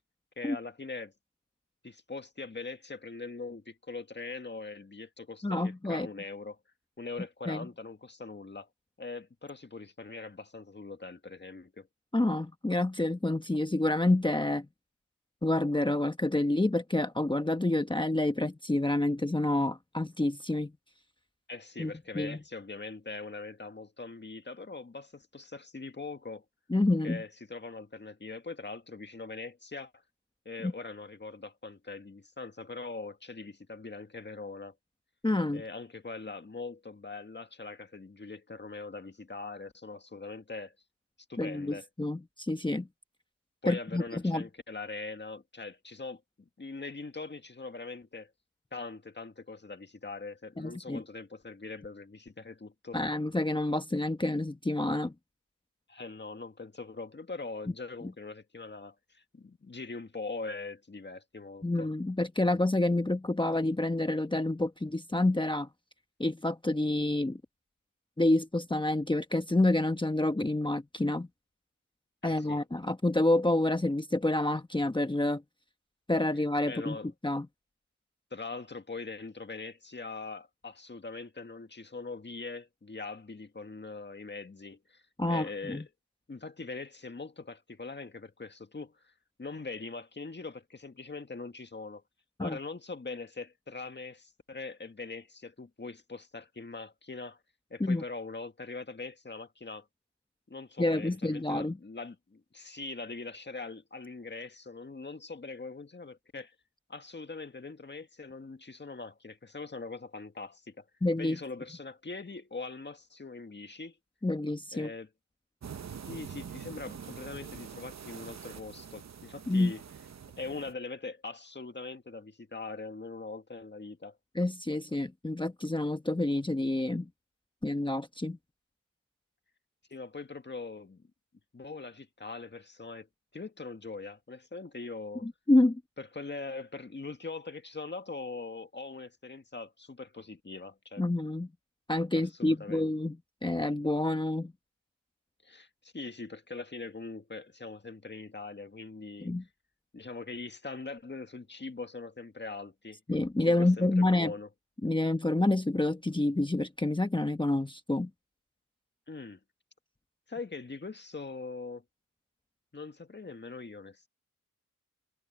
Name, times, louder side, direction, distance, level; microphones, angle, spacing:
voice 1, 0.4-1.1 1.8-6.6 7.0-8.7 9.0-11.9 21.5-26.4 27.0-30.0 30.5-34.7 35.5-40.7 41.3-41.9 43.6-48.3 48.7-53.0 55.9-61.9 72.2-72.6 76.7-77.1 78.3-85.8 86.3-89.1 89.4-92.0 92.4-97.4 97.7-99.9 100.5-106.6 106.9-110.9 111.2-114.0 114.7-115.1 116.1-119.8 120.4-124.2 129.9-131.1 131.5-133.1 133.3-135.3 136.0-141.1 142.1-142.9 145.4-149.3 149.9-153.0 153.4-154.5 159.1-159.4 160.3-161.8 162.7-164.1, left 3 dB, 35° left, 1.8 m, -42 dB
voice 2, 5.4-6.1 7.5-7.6 12.1-14.7 15.4-20.7 21.8-22.4 26.7-27.2 30.6-30.7 35.2-35.6 41.4-42.9 43.7-44.4 50.6-51.0 52.9-55.1 58.0-58.1 61.6-65.7 66.2-67.4 68.2-71.3 72.2-75.4 76.1-77.0 77.2-77.5 85.2-85.8 92.4-92.6 97.8-98.0 100.8-101.8 111.0-111.4 114.2-114.9 119.5-119.7 124.3-127.1 127.6-128.4 135.2-135.8 141.0-141.5 141.9-143.2 143.4-144.5 149.2-149.4 153.1-154.3 154.8-158.1, left 2 dB, 15° left, 1.2 m, -28 dB
sound 1, 115.6-120.7, right 7 dB, 60° right, 0.9 m, -45 dB
cardioid pair, 65°, 31 cm